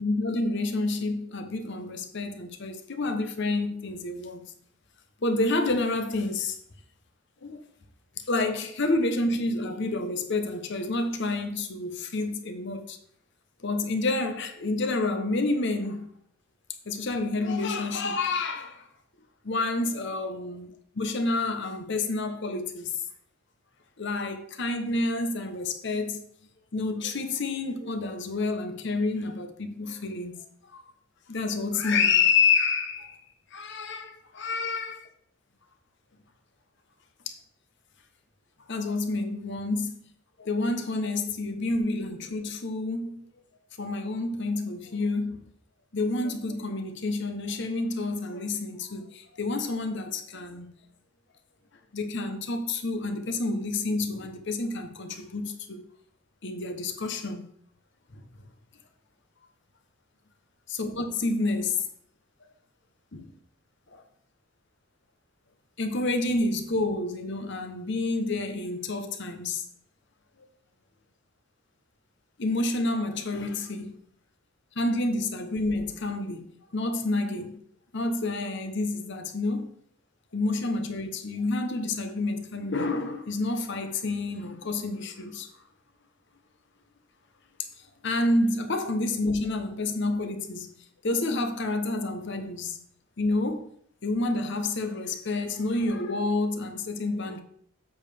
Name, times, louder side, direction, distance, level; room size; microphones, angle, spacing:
voice 1, 0.0-4.4 5.2-6.6 7.4-7.7 8.3-13.0 13.6-16.1 16.9-18.9 19.4-22.9 24.0-26.2 26.7-30.4 30.7-30.8 31.3-33.2 33.5-35.1 37.3-37.4 38.7-40.0 40.4-43.2 43.8-45.5 45.9-50.7 51.9-55.8 56.4-57.4 60.7-61.8 63.1-63.3 65.8-69.6 72.4-74.0 74.8-77.6 77.9-79.7 80.3-85.5 88.0-90.7 91.0-92.8 93.2-93.7 94.0-97.4, left 3 dB, 55° left, 0.9 m, -29 dB
8.0 x 6.8 x 3.4 m
head